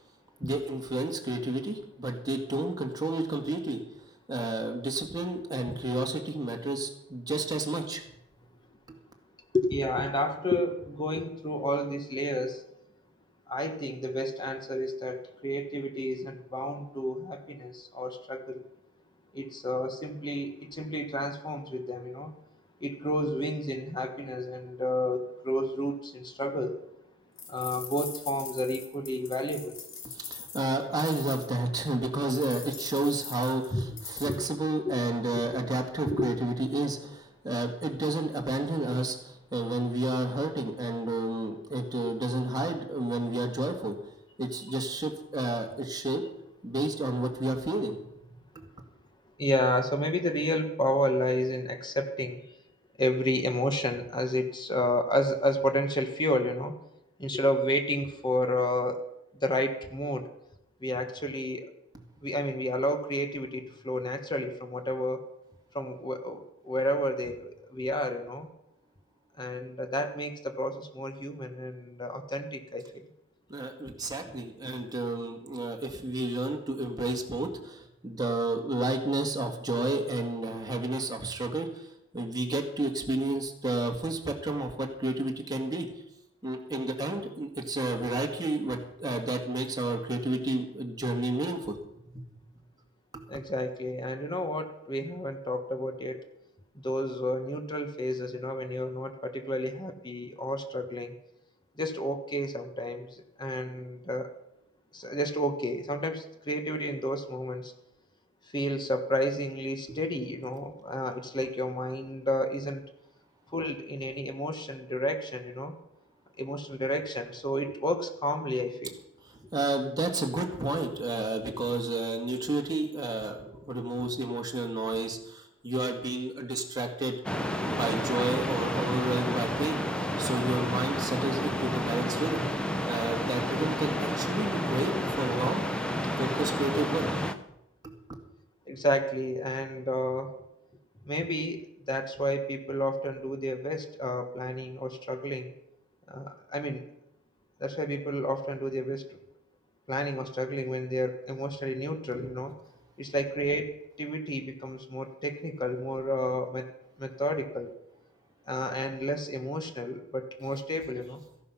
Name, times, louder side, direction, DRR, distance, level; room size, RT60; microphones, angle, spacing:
voice 1, 0.4-3.8 4.3-8.0 8.9-9.0 30.0-44.0 44.4-46.2 46.6-48.3 48.5-48.6 73.5-85.9 86.4-91.8 92.1-92.3 93.1-93.2 119.3-127.2 127.7-129.8 130.2-132.5 132.9-135.6 136.2-137.1 137.8-137.9 152.1-152.2, right 2 dB, 20° right, 2 dB, 2.0 m, -31 dB
voice 2, 9.5-12.6 13.5-18.6 19.3-22.3 22.8-26.8 27.5-29.7 33.7-33.8 34.3-34.4 36.1-36.2 49.4-52.4 53.0-56.7 57.2-59.0 59.4-60.2 60.8-61.7 62.2-65.2 65.7-68.5 69.4-73.0 93.3-96.2 96.8-101.1 101.8-104.3 104.9-107.7 108.5-112.8 113.5-115.8 116.4-118.9 138.7-140.3 141.1-141.6 141.9-145.5 146.1-146.8 147.6-149.1 149.9-152.5 153.0-156.7 157.0-157.7 158.5-161.2, equal, 25° left, 7 dB, 1.4 m, -31 dB
sound 1, 27.4-31.5 32.3-34.4, left 6 dB, 75° left, 2.7 m, -42 dB
sound 2, 127.2-137.3, equal, 5° left, 0.8 m, -31 dB
14.5 x 11.0 x 5.7 m, 0.80 s
head